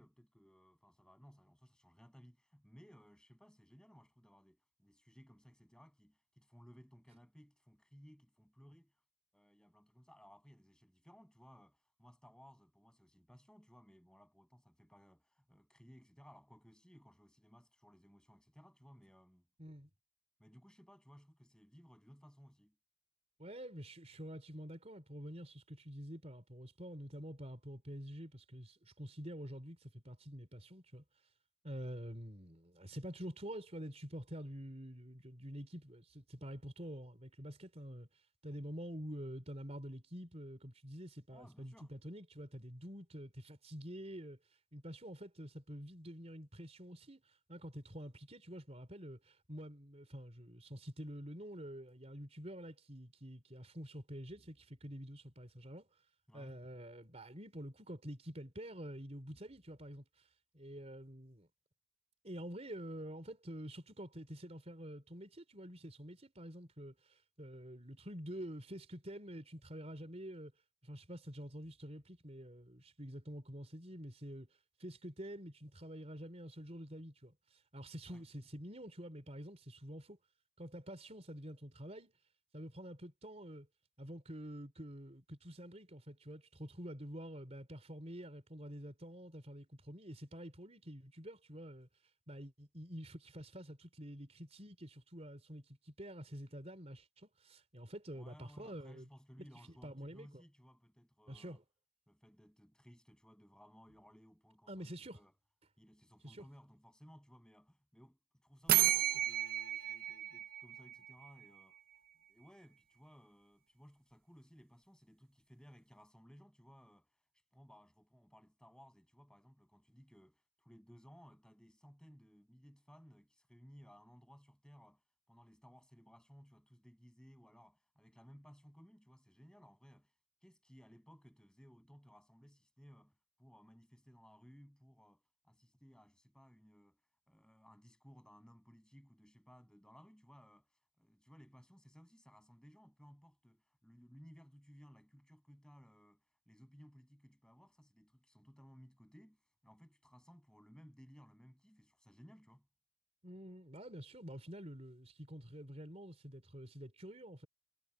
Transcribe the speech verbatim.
peut-être que, enfin, ça va, non, ça, en soi, ça change rien à ta vie. Mais euh, je sais pas, c'est génial, moi, je trouve, d'avoir des, des sujets comme ça, et cetera, qui, qui te font lever de ton canapé, qui te font crier, qui te font pleurer. Euh, Il y a plein de trucs comme ça. Alors après, il y a des échelles différentes, tu vois. euh, moi, Star Wars, pour moi, c'est aussi une passion, tu vois. Mais bon, là, pour autant, ça me fait pas euh, euh, crier, et cetera. Alors, quoique si, quand je vais au cinéma, c'est toujours les émotions, et cetera, tu vois. Mais, euh, Hmm. mais du coup, je sais pas, tu vois, je trouve que c'est vivre d'une autre façon aussi. Ouais, mais je, je suis relativement d'accord. Et pour revenir sur ce que tu disais par rapport au sport, notamment par rapport au P S G, parce que c- je considère aujourd'hui que ça fait partie de mes passions, tu vois. Euh, c'est pas toujours tout rose, tu vois, d'être supporter du- du- d'une équipe. C'est c'est pareil pour toi hein, avec le basket. Hein. T'as des moments où euh, t'en as marre de l'équipe, euh, comme tu disais, c'est pas, Ouais, c'est pas bien du tout sûr. platonique, tu vois. T'as des doutes, euh, t'es fatigué. euh, Une passion, en fait, ça peut vite devenir une pression aussi. Hein, quand t'es trop impliqué, tu vois, je me rappelle, euh, moi, m- enfin, je, sans citer le, le nom, le- il y a un youtubeur là qui, qui, est qui est à fond sur P S G, tu sais, qui fait que des vidéos sur le Paris Saint-Germain. Ouais. Euh, bah lui, pour le coup, quand l'équipe elle perd, euh, il est au bout de sa vie, tu vois, par exemple. Et, euh, et en vrai, euh, en fait, euh, surtout quand tu essaies d'en faire euh, ton métier, tu vois, lui, c'est son métier, par exemple, euh, euh, le truc de euh, fais ce que t'aimes et tu ne travailleras jamais. euh, Enfin, je sais pas si t'as déjà entendu cette réplique, mais euh, je sais plus exactement comment c'est dit, mais c'est euh, fais ce que t'aimes et tu ne travailleras jamais un seul jour de ta vie, tu vois. Alors, c'est sou- Ouais. c'est c'est mignon, tu vois, mais par exemple, c'est souvent faux. Quand ta passion, ça devient ton travail, ça veut prendre un peu de temps euh, avant que, que, que tout s'imbrique, en fait, tu vois. Tu te retrouves à devoir euh, bah, performer, à répondre à des attentes, à faire des compromis. Et c'est pareil pour lui qui est youtubeur, tu vois. euh, bah, il, il- il faut qu'il fasse face à toutes les, les critiques et surtout à son équipe qui perd, à ses états d'âme, machin. Et en fait, euh, bah, Ouais, ouais, parfois, après, je euh, pense que lui, peut-être il qu'il en finit joue un par petit moins peu l'aimer, quoi. aussi, tu vois, peut-être Bien euh, sûr. le fait d'être triste, tu vois, de vraiment hurler au point quand Ah, mais son c'est équipe, sûr, euh, il, c'est son c'est fond de sûr. commerce, donc forcément, tu vois, mais, euh, mais oh, je trouve ça aussi cool ouais, de, de- de- d'être comme ça, et cetera. Et, euh, et ouais, et puis tu vois, euh, puis moi je trouve ça cool aussi, les passions, c'est des trucs qui fédèrent et qui rassemblent les gens, tu vois. euh, je prends, bah, je reprends, on parlait de Star Wars, et tu vois, par exemple, quand tu dis que tous les deux ans, tu as des centaines de milliers de fans euh, qui se réunissent à un endroit sur Terre euh, pendant les Star Wars célébrations, tu vois, tous déguisés, ou alors avec la même passion commune, tu vois, c'est génial. En vrai, euh, qu'est-ce qui, à l'époque, te faisait autant te rassembler, si ce n'est euh, pour euh, manifester dans la rue, pour euh, assister à, je sais pas, une, euh, un discours d'un homme politique ou de, je sais pas, de- dans la rue, tu vois. euh, euh, tu vois, les passions, c'est ça aussi, ça rassemble des gens, peu importe le- l'univers d'où tu viens, la culture que tu as, les opinions politiques que tu peux avoir, ça, c'est des trucs qui sont totalement mis de côté. Et en fait, tu te rassembles pour le même délire, le même kiff, et je trouve ça génial, tu vois. Mmh, bah, bien sûr, bah, au final, le, le- ce qui compte ré- réellement, c'est d'être, c'est d'être curieux, en fait.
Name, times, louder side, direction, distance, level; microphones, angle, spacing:
voice 1, 0.0-8.9 9.3-19.5 20.4-22.8 41.3-41.9 56.3-56.6 78.1-78.2 98.1-101.6 102.1-105.3 105.8-111.8 112.3-117.1 117.5-125.0 125.3-130.1 130.4-137.0 137.3-140.7 141.0-149.4 149.6-152.7, equal, 5° left, 7.8 m, -61 dB
voice 2, 19.6-19.9 23.4-31.0 31.6-44.4 44.7-55.9 56.3-61.5 62.2-70.5 70.8-74.5 74.8-80.2 80.6-82.1 82.5-83.7 84.0-91.9 92.3-99.1 99.8-100.4 101.3-101.6 104.7-105.2 106.2-106.5 153.2-157.5, equal, 35° right, 4.1 m, -48 dB
sound 1, 108.7-111.4, right 14 dB, 50° right, 0.5 m, -33 dB
head